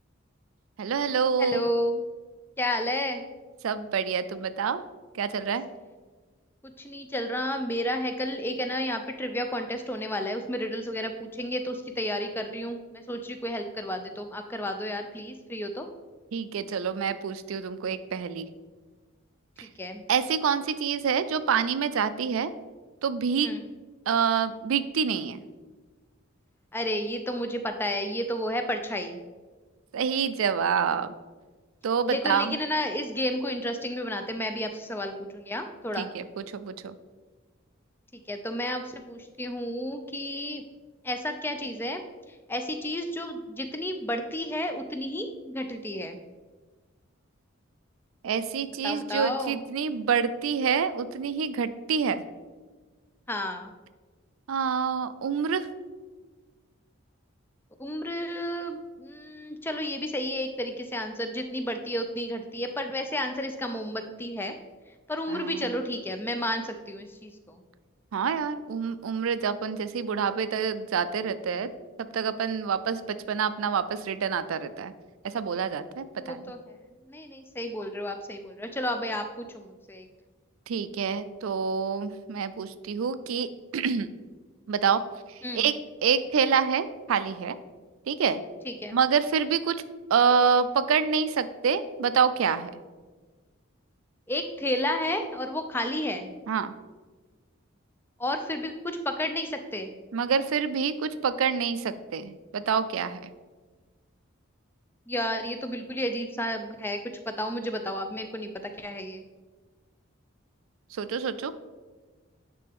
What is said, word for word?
Hello hello. Hello. क्या हाल है? सब बढ़िया, तुम बताओ क्या चल रहा है। कुछ नहीं चल रहा। मेरा है कल एक है ना, यहाँ पे ट्रिविया कॉन्टेस्ट होने वाला है, उसमें रिडल्स वगैरह पूछेंगे तो उसकी तैयारी कर रही हूँ। मैं सोच रही हूँ कोई हेल्प करवा दे तो आप करवा दो यार, प्लीज फ्री हो तो। ठीक है, चलो मैं पूछती हूँ तुमको एक पहेली। ठीक है। ऐसी कौन सी चीज है जो पानी में जाती है तो भीग हम्म। अ, भीगती नहीं है। अरे ये तो मुझे पता है, ये तो वो है परछाई। सही जवाब। तो देखो बताओ। लेकिन है ना, इस गेम को इंटरेस्टिंग भी बनाते हैं। मैं भी आपसे सवाल पूछूंगी हाँ थोड़ा। ठीक है, पूछो पूछो। ठीक है, तो मैं आपसे पूछती हूँ कि ऐसा क्या चीज है, ऐसी चीज जो जितनी बढ़ती है उतनी ही घटती है। ऐसी बताओ चीज जो बताओ। जितनी बढ़ती है उतनी ही घटती है। हाँ। आ, उम्र। उम्र। हम्म, चलो ये भी सही है एक तरीके से आंसर, जितनी बढ़ती है उतनी घटती है, पर वैसे आंसर इसका मोमबत्ती है। पर उम्र भी चलो ठीक है, मैं मान सकती हूँ इस चीज को। हाँ यार, उम, उम्र जब अपन जैसे ही बुढ़ापे तक जाते रहते हैं तब तक अपन वापस बचपना अपना वापस रिटर्न आता रहता है। ऐसा बोला जाता है, पता वो तो नहीं। है। नहीं नहीं, सही बोल रहे हो आप, सही बोल रहे हो। चलो अब आप पूछो मुझसे एक। ठीक है, तो मैं पूछती हूँ कि बताओ। हम्म। एक एक थैला है, खाली है, ठीक है, ठीक है। मगर फिर भी कुछ अ, पकड़ नहीं सकते, बताओ क्या है। एक थैला है और वो खाली है, हाँ, और फिर भी कुछ पकड़ नहीं सकते। मगर फिर भी कुछ पकड़ नहीं सकते, बताओ क्या है। यार ये तो बिल्कुल ही अजीब सा है, कुछ बताओ, मुझे बताओ आप, मेरे को नहीं पता क्या है ये। सोचो सोचो।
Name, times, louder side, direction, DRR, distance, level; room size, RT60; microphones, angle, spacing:
voice 1, 0.8-1.6 3.6-4.8 5.1-5.6 16.3-18.5 19.6-19.7 20.1-22.5 23.0-23.6 24.1-25.4 29.9-31.1 31.8-32.6 36.0-37.0 48.2-52.2 54.5-55.7 65.3-65.8 68.1-71.7 72.1-73.0 73.3-74.9 75.2-76.4 80.7-83.5 83.7-84.1 84.7-85.0 85.5-87.6 88.1-88.4 88.9-89.8 90.1-92.7 96.5-96.7 100.1-103.3 110.9-111.5, right 6 dB, 80° right, 13 dB, 0.4 m, -27 dB
voice 2, 1.4-2.1 2.6-3.3 6.8-15.9 19.8-20.0 23.4-23.6 26.7-29.2 32.1-36.1 38.3-40.7 41.0-42.0 42.5-46.2 48.8-49.6 53.3-53.7 57.8-64.5 65.1-67.6 76.2-76.8 77.1-80.1 85.4-85.7 88.7-89.0 94.3-96.3 98.2-99.9 105.1-107.0 107.3-109.2, left 1 dB, 10° left, 6 dB, 0.4 m, -32 dB
9.5 x 3.4 x 3.4 m, 1.3 s
head